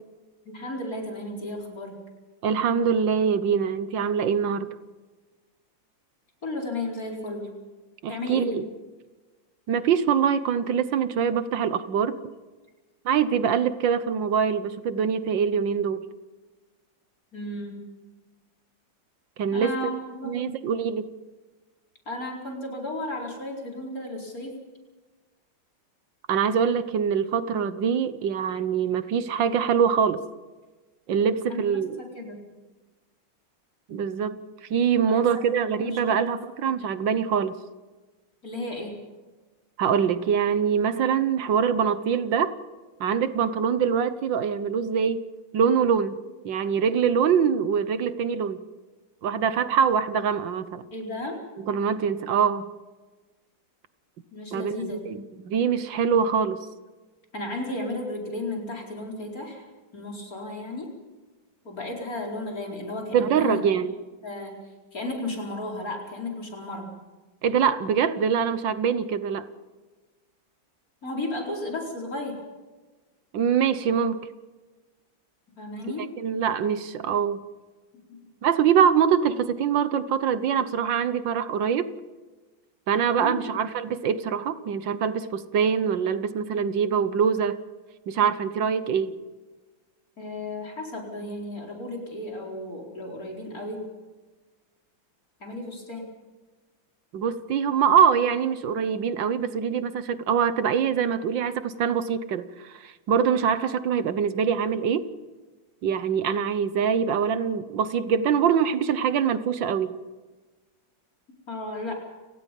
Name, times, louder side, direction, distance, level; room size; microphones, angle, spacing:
voice 1, 0.4-2.0 6.4-7.5 8.1-8.6 17.3-17.9 19.5-19.9 20.2-20.5 22.1-24.6 31.5-32.5 35.1-35.2 35.8-36.4 36.7-36.8 38.4-38.9 50.9-51.4 54.3-55.0 57.3-59.7 59.9-60.9 61.6-63.8 64.2-64.5 64.9-66.9 71.0-72.4 75.6-76.1 78.1-78.2 83.2-83.5 90.2-93.8 95.4-96.1 111.5-111.9, left 2 dB, 45° left, 5.1 m, -34 dB
voice 2, 2.4-4.8 8.0-8.7 9.7-12.2 13.1-16.1 19.4-19.7 20.2-21.1 26.3-30.2 31.1-32.0 33.9-34.4 34.7-37.6 39.8-42.5 43.0-45.2 45.5-46.2 46.5-48.6 49.2-50.9 51.7-52.7 54.5-56.7 63.1-63.9 67.4-69.5 73.3-74.3 76.2-77.4 78.4-81.9 82.9-87.6 88.1-89.2 97.1-105.1 105.8-110.0, right 7 dB, 75° right, 1.7 m, -24 dB
30.0 x 18.5 x 5.4 m
omnidirectional pair, 2.1 m